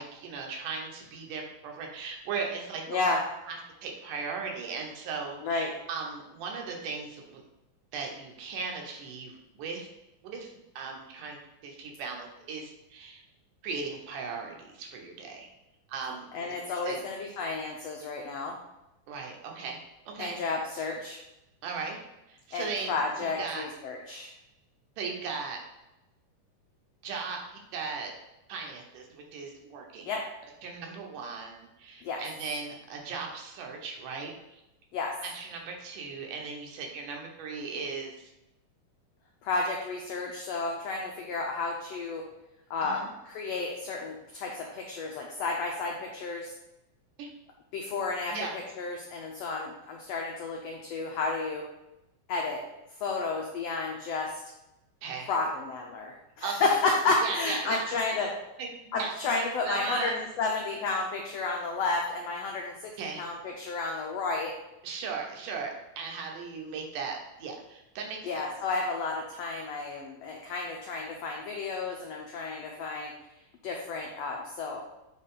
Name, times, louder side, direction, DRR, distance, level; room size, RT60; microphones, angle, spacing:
voice 1, 0.0-3.0 3.5-7.4 7.9-9.9 10.2-13.2 13.6-15.5 15.9-16.5 16.8-17.0 19.1-19.8 20.1-20.9 21.6-22.0 22.3-23.7 25.0-25.6 27.0-28.1 28.5-30.1 30.6-34.6 35.2-38.3 42.8-43.1 47.2-47.3 48.3-48.6 55.0-55.3 56.4-56.8 57.2-57.9 58.6-60.2 63.0-63.3 64.8-68.4, right 5 dB, 80° right, 1 dB, 2.5 m, -37 dB
voice 2, 16.3-18.6 20.2-21.2 22.5-24.3 30.0-30.2 32.0-32.2 34.9-35.1 39.4-42.2 42.7-46.5 47.7-51.6 52.3-52.6 53.0-54.3 55.3-58.3 58.9-62.9 63.2-64.5 68.2-73.1 73.6-74.8, left 3 dB, 85° left, 0 dB, 1.4 m, -31 dB
7.0 x 4.1 x 3.7 m, 0.90 s
omnidirectional pair, 3.7 m